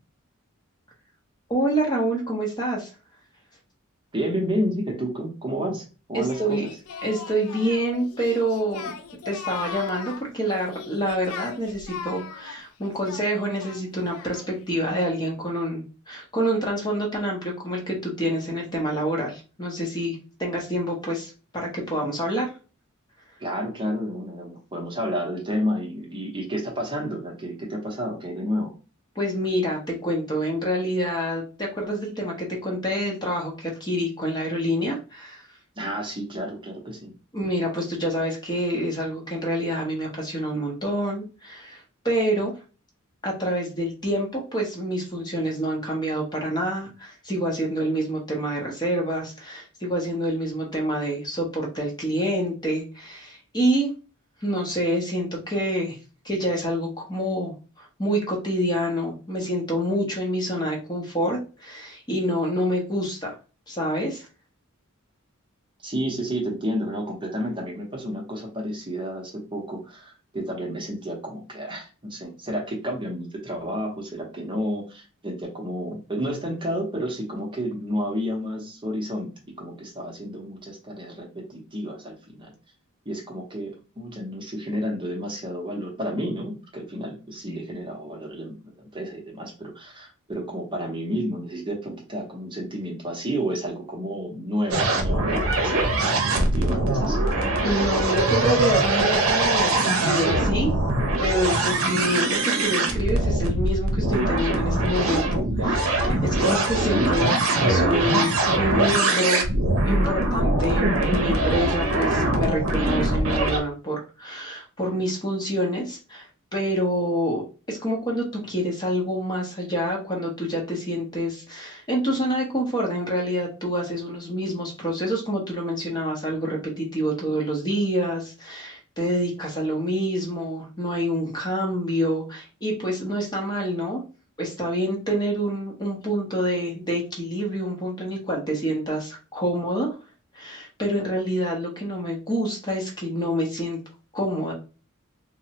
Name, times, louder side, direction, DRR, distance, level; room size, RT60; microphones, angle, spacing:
voice 1, 1.5-2.9 6.1-6.6 7.0-8.9 9.2-22.5 29.2-35.5 37.3-42.5 43.2-53.9 54.4-56.0 56.2-63.3 63.7-64.3 87.5-87.6 97.6-100.7 101.2-107.3 107.6-109.5 109.8-117.4 117.7-134.0 134.4-139.9 140.3-143.8 144.1-144.5, equal, 20° left, -1 dB, 0.8 m, -27 dB
voice 2, 4.1-6.7 23.4-28.7 35.8-37.1 65.8-82.5 83.1-97.3, equal, 25° right, -1 dB, 0.7 m, -31 dB
Singing, 6.3-14.6, left 6 dB, 90° left, 0.4 m, -39 dB
sound 1, 94.7-113.6, right 2 dB, 70° right, 0.6 m, -22 dB
3.4 x 2.1 x 2.8 m, 0.33 s
head